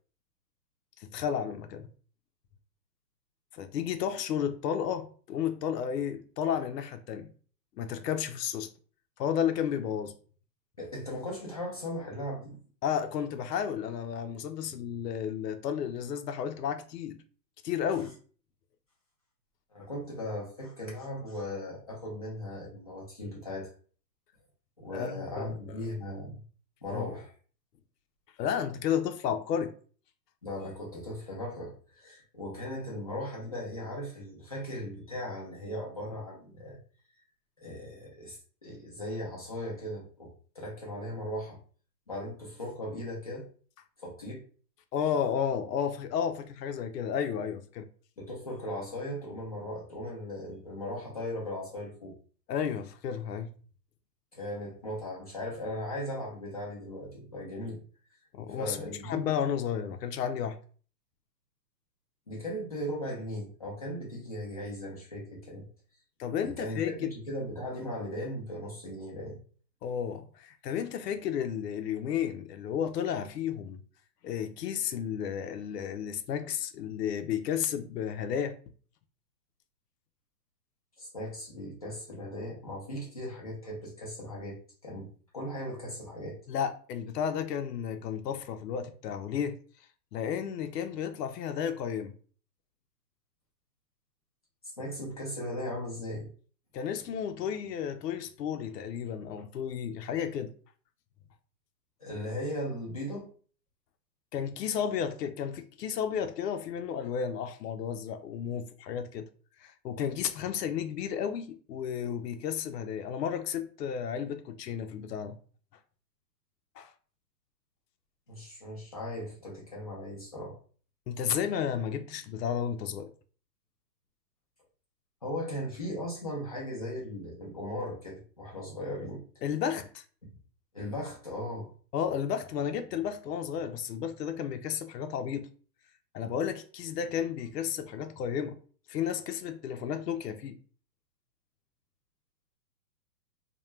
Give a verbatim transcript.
تتخلع من مكانها. فتيجي تحشر الطلقة، تقوم الطلقة ايه طالعة من الناحية التانية، ما تركبش في السوستة. فهو ده اللي كان بيبوظه. انت ما كنتش بتحاول تصلح اللعب دي؟ اه كنت بحاول. انا مسدس ال- الطلق الازاز ده حاولت معاه كتير كتير قوي. انا كنت بفك اللعب واخد منها المواتير بتاعتها واعمل بيها مراوح. لا انت كده طفل عبقري. ده انا كنت طفل نفر. وكانت المروحة دي بقى ايه، عارف فاكر البتاعة اللي هي عبارة عن آه، است- زي عصاية كده وتركب عليها مروحة، بعدين تفركها بإيدك كده فتطير. اه اه اه فاكر، اه فاكر حاجة زي كده. ايوه ايوه فاكر. بتفرك العصاية تقوم المروحة تقوم ال- المروحة طايرة بالعصاية لفوق. ايوه فاكرها ايوه. كانت متعة، مش عارف، أنا عايز ألعب البتاعة دي دلوقتي بقى جميل. بس ما كنتش فدي بحبها وانا صغير، ما كانش عندي واحدة. دي كانت بربع جنيه أو كانت بتيجي جايزة، مش فاكر كانت. طب انت كانت جت فاكر؟ قبل كده البتاعة دي مع اللبان بنص جنيه باين. اه طب انت فاكر ال- اليومين اللي هو طلع فيهم آه، كيس ال- ال- السناكس اللي بيكسب هدايا؟ سناكس بيكسب هدايا؟ ما هو في كتير حاجات كانت بتكسب حاجات، كان كل حاجة بتكسب حاجات. لا البتاع ده كان كان طفرة في الوقت بتاعه. ليه؟ لأن كان بيطلع فيها هدايا قيمة. سناكس بتكسب هدايا عاملة ازاي؟ كان اسمه توي توي ستوري تقريبا، أو توي حاجة كده. اللي هي البيضة. كان كيس أبيض ك- كان في كيس أبيض كده، وفي منه ألوان أحمر وأزرق وموف وحاجات كده. وكان كيس بخمسة جنيه كبير قوي و- وبيكسب هدايا. أنا مرة كسبت علبة كوتشينة في البتاع ده. مش مش عارف انت بتتكلم على ايه الصراحة. أنت إزاي ما ما جبتش البتاع ده وأنت صغير؟ هو كان في أصلا حاجة زي ال- القمار كده واحنا صغيرين. البخت. البخت، اه. اه البخت، ما انا جبت البخت وانا صغير، بس البخت ده كان بيكسب حاجات عبيطه. انا بقول لك الكيس ده كان بيكسب حاجات قيمه، في ناس كسبت تليفونات نوكيا فيه.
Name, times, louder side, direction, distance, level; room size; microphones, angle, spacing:
voice 1, 1.0-1.9 3.5-7.3 7.8-8.7 9.2-10.1 12.8-17.2 17.6-18.2 24.9-25.8 26.9-27.1 28.4-29.7 44.9-47.9 52.5-53.5 58.3-58.8 59.0-60.6 66.2-66.9 69.8-73.8 74.2-78.6 86.5-89.6 90.1-92.1 96.7-100.5 104.3-109.2 109.6-115.3 116.8-116.9 121.1-123.1 129.4-130.0 131.9-135.5 136.1-138.6 138.9-140.6, left 8 dB, 75° left, 0.6 m, -32 dB
voice 2, 10.8-12.6 19.7-23.7 24.8-26.4 26.8-27.3 30.4-36.8 37.6-41.6 42.1-43.5 44.0-44.4 48.2-52.2 54.3-57.8 58.5-59.3 62.3-65.7 66.4-69.4 81.0-86.4 94.6-96.3 102.0-103.3 118.3-120.6 125.2-129.2 130.7-131.7, left 1 dB, 25° left, 0.4 m, -38 dB
2.2 x 2.1 x 3.1 m
hypercardioid pair, 155°, 49 cm